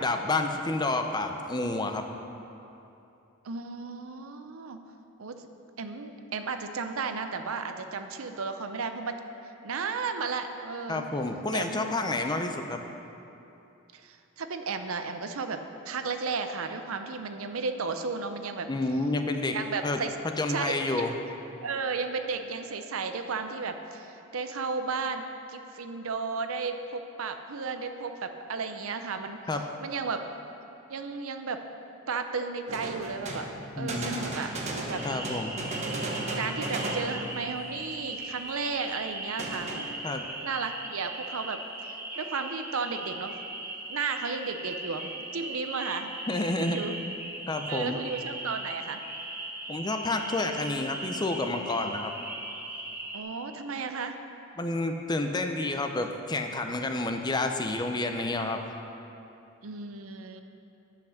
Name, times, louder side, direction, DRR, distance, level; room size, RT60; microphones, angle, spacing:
voice 1, 0.0-2.0 10.9-12.8 18.7-19.6 19.8-20.0 20.4-21.1 29.5-29.6 33.8-34.3 35.0-35.6 40.0-40.2 46.3-46.8 47.5-48.0 49.7-52.1 54.6-58.6, left 2 dB, 20° left, 5 dB, 0.6 m, -29 dB
voice 2, 3.4-4.8 5.2-5.5 5.8-9.2 9.6-11.0 11.5-11.9 13.9-15.6 15.8-18.7 19.5-20.1 20.5-21.1 21.6-29.4 29.8-30.2 30.9-31.6 32.1-33.5 33.8-34.5 34.9-35.4 35.9-36.0 36.4-39.8 40.4-43.3 43.9-46.1 46.6-46.9 47.7-49.0 53.1-54.2 59.6-60.4, right 4 dB, 90° right, 7 dB, 0.6 m, -34 dB
wood on vents, 32.7-37.5 37.9-38.0 38.5-38.6 39.4-39.8, right 2 dB, 35° right, 1.0 m, -35 dB
sound 1, 34.9-53.2, right 2 dB, 15° right, 2.3 m, -39 dB
10.5 x 6.0 x 6.4 m, 2.8 s
head